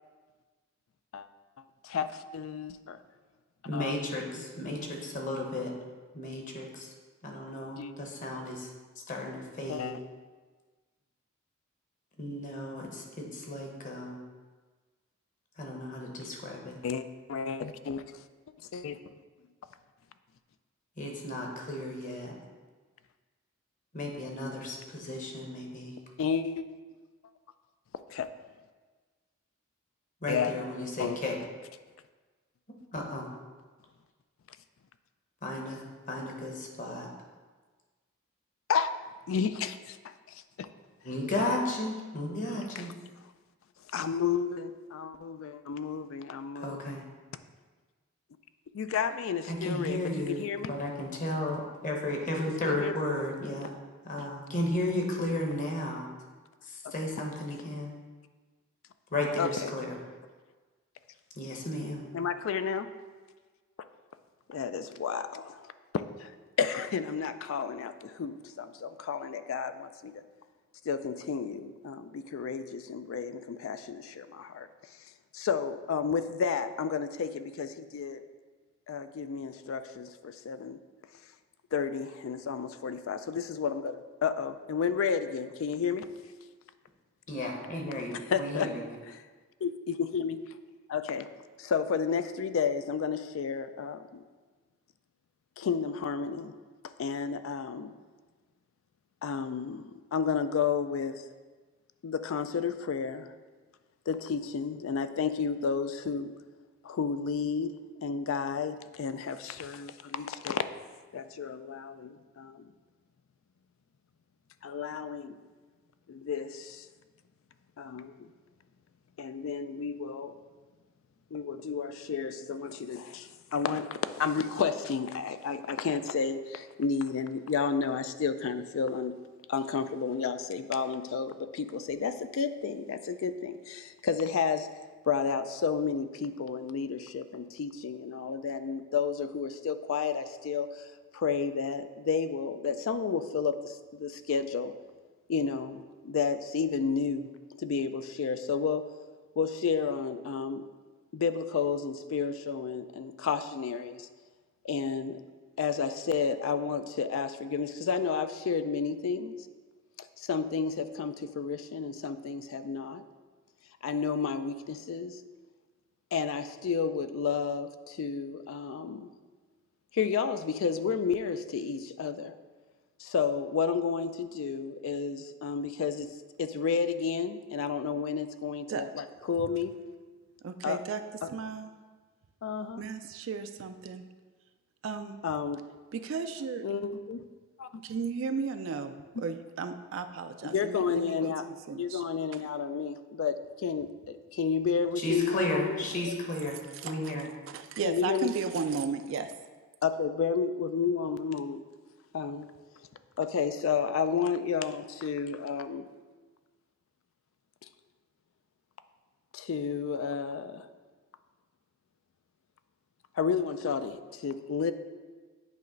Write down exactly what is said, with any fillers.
Texans or um, Matrix, Matrix a little bit, Matrix. I don't know, the sound is starting to fade. No, it's it's like um, I don't know how to describe it. It's not clear yet. Maybe another position, maybe. Okay. Right yeah. there when you say K. Uh-uh. Find a, find a good spot. You got you. You got you. I'm moving. I'm moving. I'm moving. I'm moving. Okay. You got me, and it's still red, but you can hear me. But I can tell every every third word. Yeah. Uh, can hear you clear now. Say something again. Right there is okay. clear. Yes, ma'am. Am I clear now? That is wild. And I'm not calling out the hoops. I'm, so I'm calling that God wants me to still continue, um, be courageous and brave and compassionate, share my heart. So um, with that, I'm going to take it because he did uh, give me instructions for seven thirty, and it's almost forty-five. So this is what I'm going to, uh-oh, it went red again. Can you hear me? Yeah, I hear you. I hear you. You can hear me? Okay. So for the next three days, I'm going to share um, Kingdom Harmony. And um, um, I'm going to go with the concert of prayer, the teachings, and I thank you those who who lead and guide and have served on each day that you're allowing um, allowing this, um, and then we will we will do our shares. So I want you to. I want, I'm requesting, I, I, I can't say need, and y'all know I still kind of feel un, uncomfortable when y'all say voluntold, but people say that's a good thing, that's a good thing, because it has brought out so many people in leadership and teaching and all of that, and those are, who are still quiet, I still pray that they will, that someone will fill up the, the schedule, you know, that's even new to be able to share. So we'll, we'll share on, um, biblicals and spiritual and, and cautionaries. And as I said, I want to ask forgiveness because I know I've shared many things. Some things have come to fruition and some things have not. I know my weaknesses, and I still would love to um, hear y'all's because we're mirrors to each other. So what I'm going to do is, um, because it's it's red again, and I don't know when it's going to pull me. Okay, uh, Doctor Uh, Smile, uh-huh. may I share something? Um, um, because you're, mm-hmm. can you hear me or no? Or I'm, I apologize. You're going in and out. You're going in and out on me. But can can you bear with me? She's clear. She's clear. We hear. Yes, can I can bear one moment. Yes. Okay, bear with me one moment. Um, okay, so I want y'all to. Um, to, uh, I really want y'all to, to lit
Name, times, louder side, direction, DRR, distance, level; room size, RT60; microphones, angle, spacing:
voice 1, 1.8-3.0 3.7-4.0 4.4-4.5 7.8-7.9 9.7-10.0 16.8-18.2 18.7-19.0 26.2-26.6 28.1-28.3 30.3-30.5 31.0-31.2 38.7-38.9 39.3-40.0 40.3-40.7 42.8-42.9 43.9-47.0 48.7-50.7 51.1-51.2 52.3-52.9 54.2-54.3 56.8-56.9 59.4-59.7 61.5-61.6 62.1-62.9 64.5-65.7 66.2-66.3 66.6-70.2 70.8-74.7 75.3-78.2 78.9-80.8 81.7-86.1 88.1-88.7 89.1-89.2 89.6-90.4 90.9-91.3 91.6-94.2 95.6-96.5 97.0-97.9 99.2-101.2 102.0-103.3 104.1-106.3 106.8-110.7 111.1-112.6 114.6-115.4 116.1-116.9 117.8-118.3 119.2-120.4 121.3-129.2 129.5-134.7 135.1-140.9 141.1-144.7 145.3-148.8 149.4-150.7 151.1-154.1 154.6-155.2 155.6-159.3 160.2-163.1 163.8-165.2 166.1-169.1 169.9-172.3 173.0-176.1 176.4-179.8 180.6-180.8 181.2-181.3 182.4-182.9 185.2-185.6 186.6-187.2 187.6-187.8 190.4-191.4 191.7-196.2 197.9-198.3 199.8-201.6 202.1-202.5 203.2-205.9 209.3-210.7 213.1-214.7, left 6 dB, 75° left, 11 dB, 0.4 m, -31 dB
voice 2, 3.6-5.7 6.1-6.9 7.2-8.7 9.1-10.0 12.2-14.2 15.6-16.8 21.0-22.3 23.9-25.9 30.2-31.4 32.9-33.3 35.4-37.1 41.0-42.9 46.5-47.1 49.5-53.7 54.0-56.1 56.6-57.9 59.1-60.0 61.4-62.1 87.3-89.0 195.0-197.3, left 1 dB, 40° left, 1 dB, 0.9 m, -34 dB
voice 3, 180.4-181.0 181.3-181.7 182.8-184.0 184.8-185.2 185.9-186.7 187.8-192.0 196.7-197.1 197.5-199.3, right 5 dB, 65° right, 9 dB, 0.3 m, -35 dB
8.2 x 3.1 x 5.1 m, 1.4 s
head